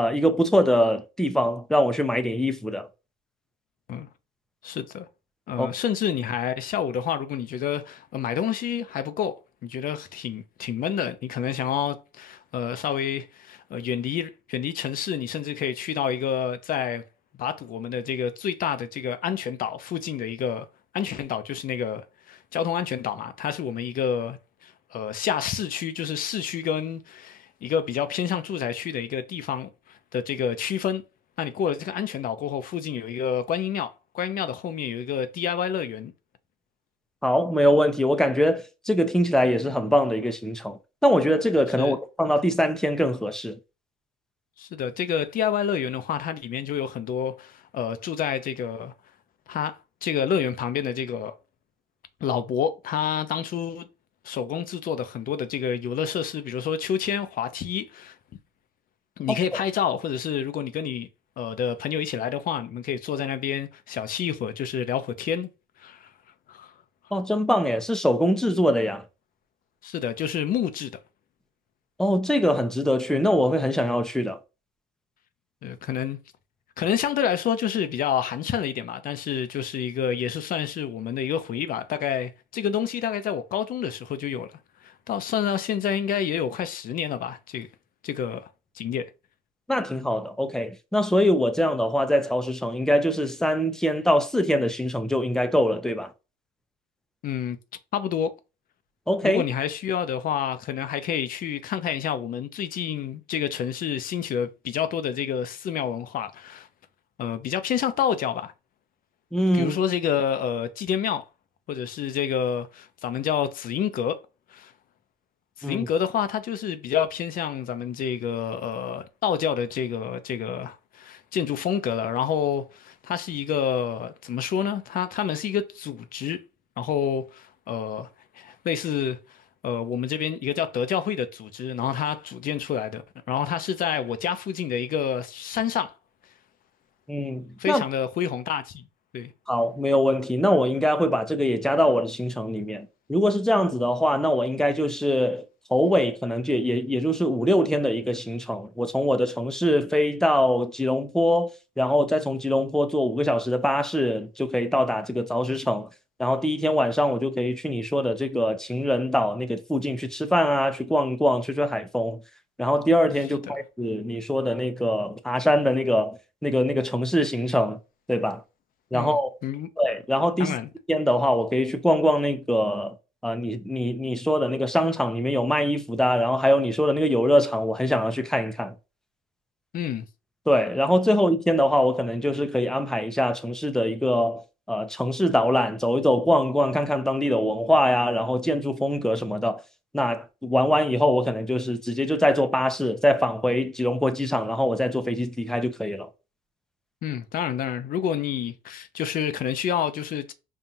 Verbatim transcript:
呃一个不错的地方，让我去买点衣服的。嗯，是的，呃，哦甚至你还下午的话，如果你觉得呃买东西还不够，你觉得挺挺闷的，你可能想要呃稍微呃远离远离城市，你甚至可以去到一个在巴堵我们的这个最大的这个安全岛附近的一个安全岛，就是那个交通安全岛嘛，它是我们一个呃下市区，就是市区跟一个比较偏向住宅区的一个地方的这个区分。那你过了这个安全岛过后，附近有一个观音庙，观音庙的后面有一个 D I Y 乐园。好，没有问题。我感觉这个听起来也是很棒的一个行程。但我觉得这个可能是我放到第三天更合适。是的，这个 D I Y 乐园的话，它里面就有很多呃住在这个它这个乐园旁边的这个老伯，他当初手工制作的很多的这个游乐设施，比如说秋千、滑梯，你可以拍照，或者是如果你跟你呃的朋友一起来的话，你们可以坐在那边小憩一会儿，就是聊会儿天。哦，真棒耶，是手工制作的呀。是的，就是木质的。哦，这个很值得去，那我会很想要去的。呃，可能可能相对来说就是比较寒碜了一点吧，但是就是一个也是算是我们的一个回忆吧。大概这个东西大概在我高中的时候就有了，到算到现在应该也有快十年了吧。这个这个景点。那挺好的，OK。那所以我这样的话，在曹石城应该就是三天到四天的行程就应该够了，对吧嗯，差不多。如果？OK。你还需要的话，可能还可以去看看一下我们最近这个城市兴起了比较多的这个寺庙文化，呃，比较偏向道教吧。比如嗯，说这个呃祭奠庙，或者是这个咱们叫紫英阁。紫英嗯，阁的话，它就是比较偏向咱们这个呃道教的这个这个建筑风格了。然后它是一个怎么说呢？它他们是一个组织，然后呃类似呃我们这边一个叫德教会的组织，然后它组建出来的。然后它是在我家附近的一个山上，嗯，非那常的恢宏大气。对。好，没有问题。那我应该会把这个也加到我的行程里面。如果是这样子的话，那我应该就是头尾可能就也也就是五六天的一个行程。我从我的城市飞到吉隆坡，然后再从吉隆坡坐五个小时的巴士就可以到达这个凿石城。然后第一天晚上我就可以去你说的这个情人岛那个附近去吃饭啊，去逛一逛，吹吹海风。然后第二天就开是的。始你说的那个爬山的那个那个那个城市行程，对吧？然嗯后嗯，对，然后第四当然。天的话，我可以去逛逛那个呃，你你你说的那个商场里面有卖衣服的啊然后还有你说的那个游乐场，我很想要去看一看。嗯。对，然后最后一天的话，我可能就是可以安排一下城市的一个呃城市导览，走一走、逛一逛，看看当地的文化呀，然后建筑风格什么的。那玩完以后，我可能就是直接就再坐巴士，再返回吉隆坡机场，然后我再坐飞机离开就可以了。嗯，当然当然，如果你就是可能需要就是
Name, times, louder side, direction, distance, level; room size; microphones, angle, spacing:
voice 1, 0.0-2.9 5.6-5.7 37.2-43.5 59.3-59.4 67.1-69.0 72.0-74.4 89.7-96.1 99.1-99.4 109.3-109.8 115.6-115.9 137.1-137.8 139.5-145.4 145.7-151.5 151.8-155.9 156.2-162.2 162.6-167.8 168.1-168.4 168.9-169.3 169.8-170.5 170.9-173.0 173.2-178.7 180.5-189.6 189.9-196.1, left 1 dB, 5° left, 0.6 m, -23 dB
voice 2, 4.6-5.1 5.5-9.3 9.6-17.0 17.4-20.7 20.9-31.0 31.4-36.1 41.8-42.0 44.6-48.9 49.5-51.3 52.2-53.9 54.2-58.2 59.2-61.1 61.4-65.5 65.8-66.1 66.5-66.7 69.8-71.0 75.6-76.2 76.8-84.5 84.8-87.7 88.0-88.5 88.8-89.1 97.2-97.6 97.9-98.3 99.2-106.7 107.2-108.5 109.5-111.2 111.7-114.2 114.5-114.7 115.6-126.4 126.8-128.1 128.3-135.9 137.6-138.8 139.1-139.3 163.5-163.6 168.9-169.2 169.4-169.7 170.4-170.7 179.7-180.0 197.0-200.3, left 9 dB, 55° left, 0.6 m, -28 dB
5.4 x 2.4 x 2.8 m
cardioid pair, 110°, 17 cm